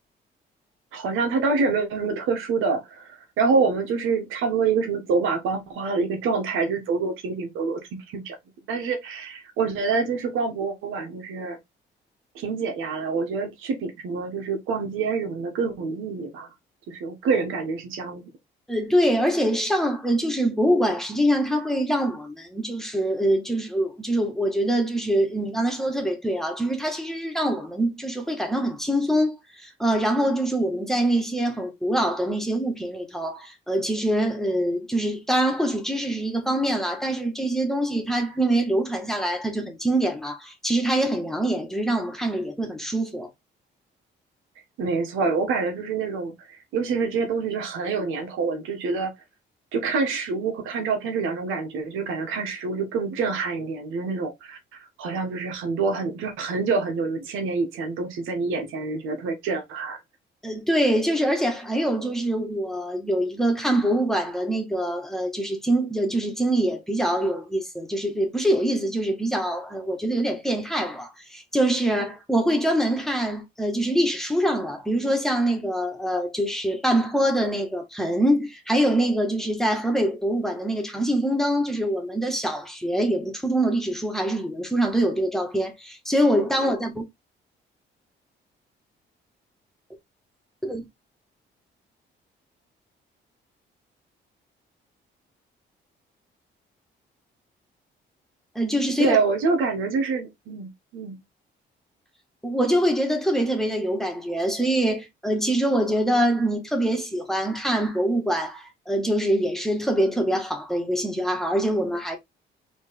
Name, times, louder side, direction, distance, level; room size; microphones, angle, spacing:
voice 1, 0.9-8.3 8.7-11.6 12.3-16.5 16.9-18.3 44.8-49.1 49.7-54.6 55.0-60.0 99.0-101.2, right 4 dB, 90° right, 1.4 m, -26 dB
voice 2, 18.7-43.3 60.4-87.0 90.6-90.8 98.5-99.2 102.4-112.2, right 1 dB, ahead, 1.6 m, -24 dB
4.2 x 3.2 x 3.5 m
cardioid pair, 90°, 20 cm